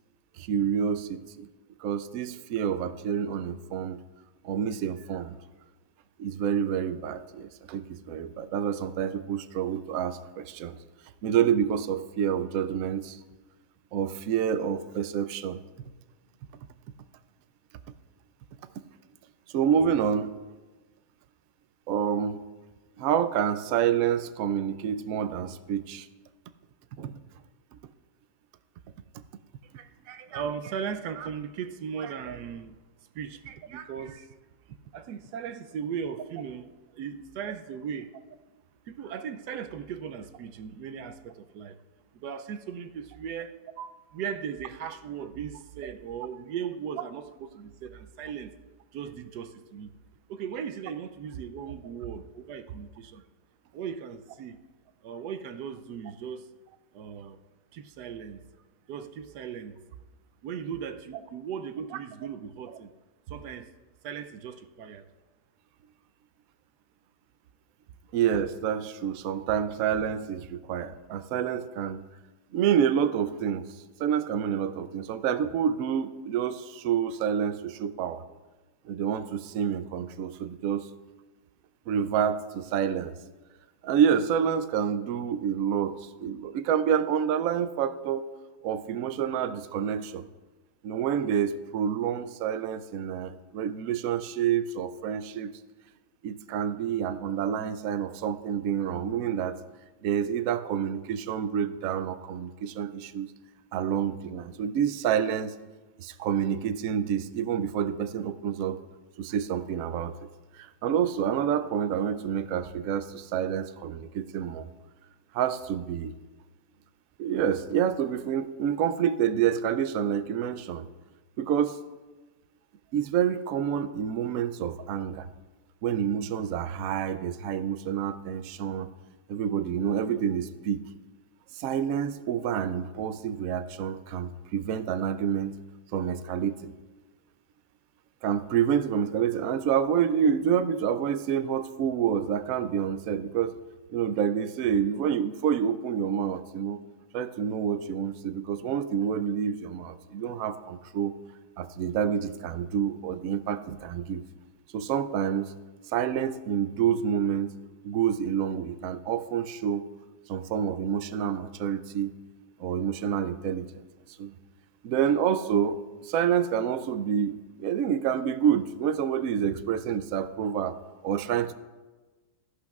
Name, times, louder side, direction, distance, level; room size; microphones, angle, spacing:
voice 1, 0.4-1.5 1.8-4.0 4.4-5.3 6.2-10.8 11.2-13.2 13.9-15.6 19.5-20.4 21.9-22.4 23.0-26.1 27.0-27.1 32.3-32.4 43.8-43.9 68.1-72.0 72.5-73.7 74.0-78.2 78.9-80.9 81.9-83.1 83.8-88.2 88.6-90.2 90.8-95.5 96.2-99.6 100.0-103.3 103.7-105.5 106.0-108.8 109.2-110.2 110.5-114.7 115.3-116.1 117.2-120.9 121.4-121.8 122.9-125.3 125.8-128.9 129.3-130.8 131.5-135.5 135.9-136.7 138.2-143.6 143.9-146.8 147.1-151.1 151.6-154.2 154.7-155.5 155.9-157.5 157.8-159.8 160.3-162.1 162.6-163.8 164.2-164.4 164.8-170.8 171.0-171.5, right 8 dB, 85° right, 0.7 m, -28 dB
voice 2, 29.6-32.8 33.1-34.3 34.9-38.1 38.9-41.8 42.1-43.6 44.1-48.5 48.9-49.9 50.3-53.2 53.7-54.6 55.0-56.5 56.9-57.4 57.7-58.4 58.9-59.8 60.4-62.9 63.3-63.7 64.0-65.1, right 7 dB, 70° right, 1.0 m, -37 dB
14.5 x 11.0 x 2.4 m
omnidirectional pair, 2.0 m